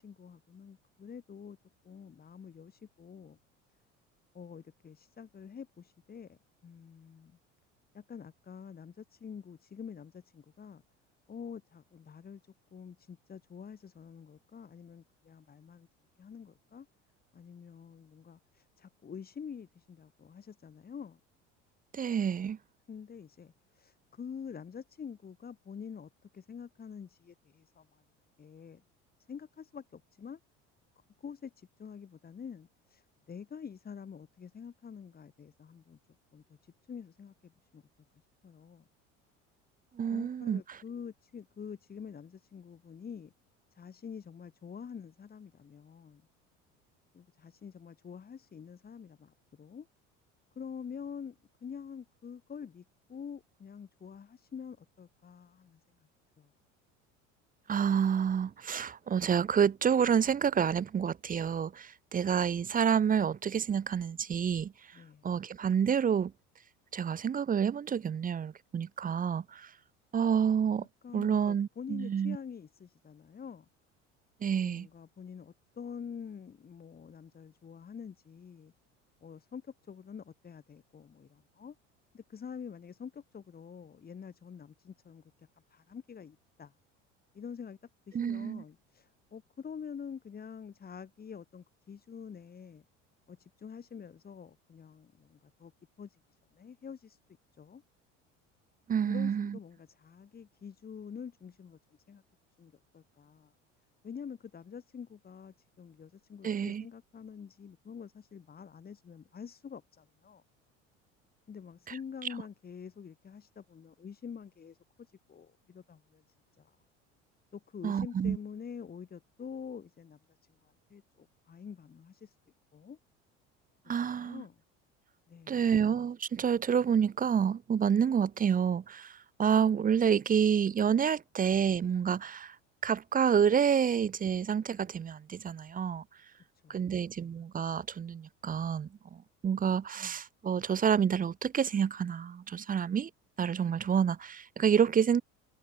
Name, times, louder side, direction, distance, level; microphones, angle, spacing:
voice 1, 0.0-1.6 1.8-3.4 4.3-7.4 7.9-10.8 11.3-15.9 16.2-16.9 17.3-21.2 22.9-28.0 28.4-28.8 29.3-30.4 31.2-36.0 36.3-37.8 38.4-38.9 40.1-43.3 43.7-46.2 47.1-49.9 50.5-55.8 56.4-56.5 64.9-65.3 70.8-73.7 74.6-78.7 79.2-81.8 82.1-86.7 87.3-87.8 88.1-92.8 93.3-95.7 96.0-97.2 97.6-97.8 99.1-102.2 102.6-103.5 104.0-110.4 111.5-116.2 116.6-116.8 117.5-122.4 122.7-123.0 124.0-124.6 125.3-125.7 136.6-136.9, left 7 dB, 25° left, 1.2 m, -47 dB
voice 2, 21.9-22.6 39.9-40.6 57.7-64.7 65.2-66.3 66.9-69.7 70.1-70.9 71.1-72.4 74.4-74.9 88.1-88.6 98.9-99.6 106.4-106.8 117.8-118.4 123.9-124.4 125.5-132.6 132.8-136.0 136.7-143.1 143.4-145.2, right 7 dB, 25° right, 0.7 m, -28 dB
hypercardioid pair, 75°, 36 cm